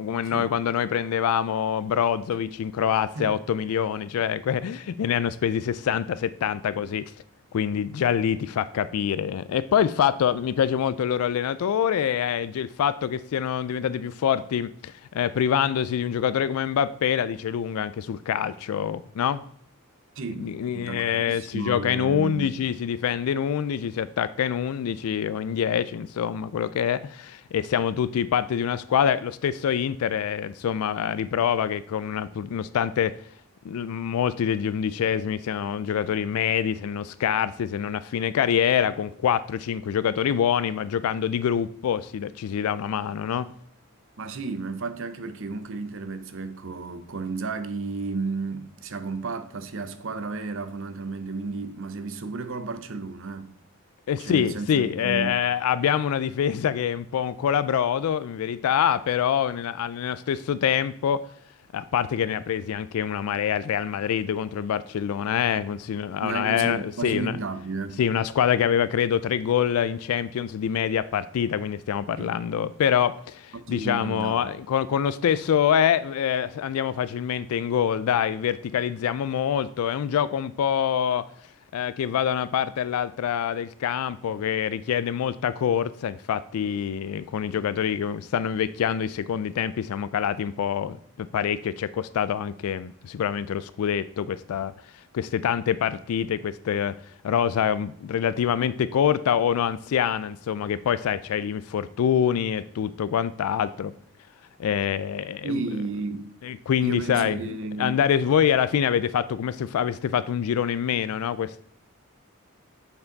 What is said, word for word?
come noi quando noi prendevamo Brozovic in Croazia otto milioni, cioè que- e ne hanno spesi sessanta settanta così, quindi già lì ti fa capire. E poi il fatto, mi piace molto il loro allenatore, è il fatto che siano diventati più forti eh, privandosi di un giocatore come Mbappé, la dice lunga anche sul calcio, no? Sì, eh, si gioca in undici, si difende in undici, si attacca in undici o in dieci, insomma, quello che è, e siamo tutti parte di una squadra. Lo stesso Inter, eh, insomma, riprova che con una, nonostante molti degli undicesimi siano giocatori medi, se non scarsi, se non a fine carriera, con quattro cinque giocatori buoni, ma giocando di gruppo si, ci si dà una mano, no? Ma sì, ma infatti anche perché comunque l'Inter penso che ecco, con Inzaghi mh, sia compatta, sia squadra vera fondamentalmente, quindi, ma si è visto pure col Barcellona, eh. Eh Cioè, nel sì, senso sì, che eh, abbiamo una difesa che è un po' un colabrodo in verità, però nella- nello stesso tempo, a parte che ne ha presi anche una marea il Real Madrid contro il Barcellona, eh, consi- non è una, così eh, quasi sì, una, inevitabile. sì, una squadra che aveva credo tre gol in Champions di media a partita, quindi stiamo parlando, però Quasi diciamo inevitabile. con, con lo stesso eh, eh, andiamo facilmente in gol, dai, verticalizziamo molto, è un gioco un po' eh, che va da una parte all'altra del campo, che richiede molta corsa, infatti con i giocatori che stanno invecchiando i secondi tempi siamo calati un po' parecchio e ci è costato anche sicuramente lo scudetto, questa- queste tante partite, questa rosa relativamente corta o no anziana, insomma, che poi sai c'hai gli infortuni e tutto quant'altro. Eh, Sì, e io quindi penso sai, che andare voi alla fine avete fatto come se fa- aveste fatto un girone in meno, no? Quest-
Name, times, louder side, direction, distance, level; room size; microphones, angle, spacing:
voice 1, 0.0-7.0 7.5-19.4 20.4-33.1 33.6-43.5 54.1-61.2 61.7-67.4 68.0-81.3 81.7-94.7 95.1-96.9 97.2-103.9 104.6-105.6 106.4-107.4 107.8-111.6, left 8 dB, 80° left, 0.3 m, -25 dB
voice 2, 20.2-22.5 44.2-53.5 54.2-55.4 66.2-68.0 72.2-72.3 73.5-74.5 105.4-106.3 106.8-108.0, right 4 dB, 65° right, 0.8 m, -33 dB
7.1 x 5.4 x 3.9 m
head